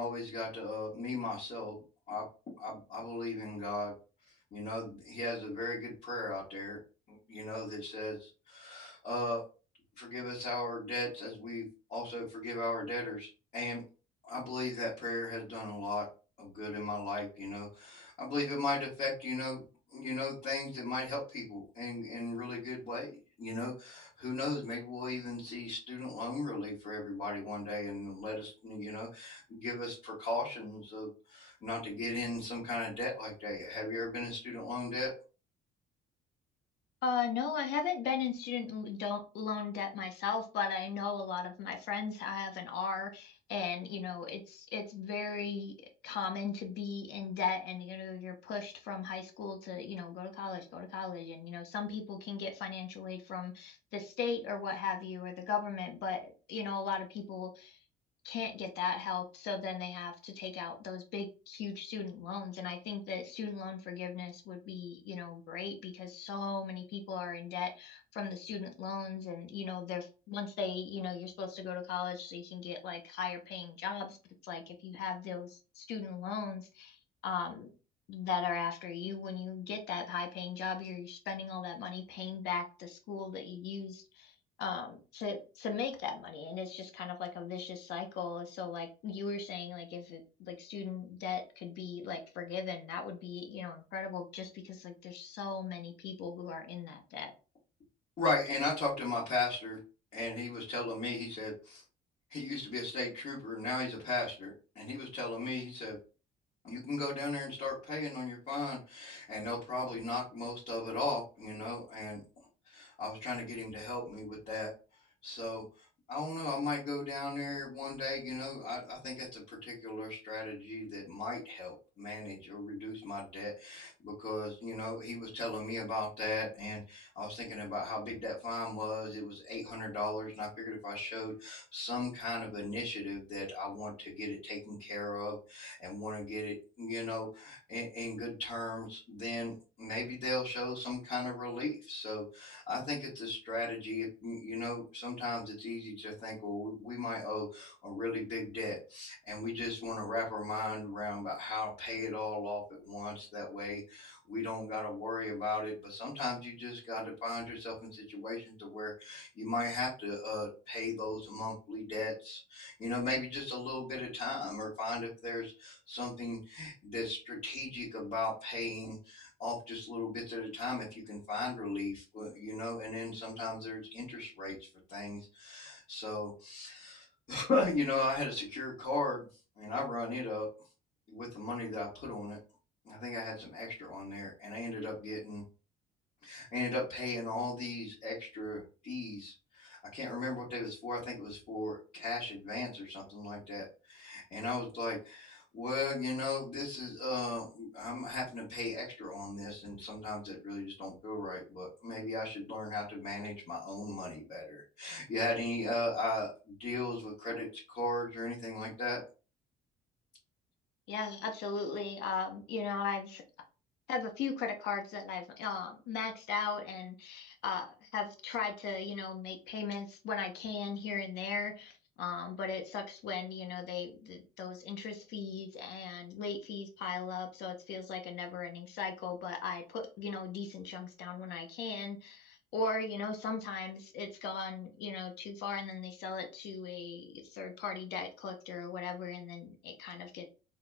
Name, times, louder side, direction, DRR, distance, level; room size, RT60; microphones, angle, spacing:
voice 1, 0.0-1.7 2.1-2.2 2.6-3.9 4.5-6.8 7.1-9.4 10.0-13.8 14.2-16.0 16.4-19.6 19.9-35.1 98.2-99.8 100.1-101.8 102.3-106.0 106.6-112.2 112.7-114.7 115.2-179.3 179.6-180.5 181.1-182.4 182.8-185.4 186.2-209.0, left 2 dB, 50° left, -7 dB, 1.5 m, -37 dB
voice 2, 37.0-45.7 46.0-57.8 58.2-74.2 74.4-77.7 78.1-97.3 210.9-213.2 213.9-240.3, left 6 dB, 75° left, 5 dB, 0.8 m, -38 dB
4.0 x 2.9 x 2.2 m, 0.34 s
cardioid pair, 110°, 17 cm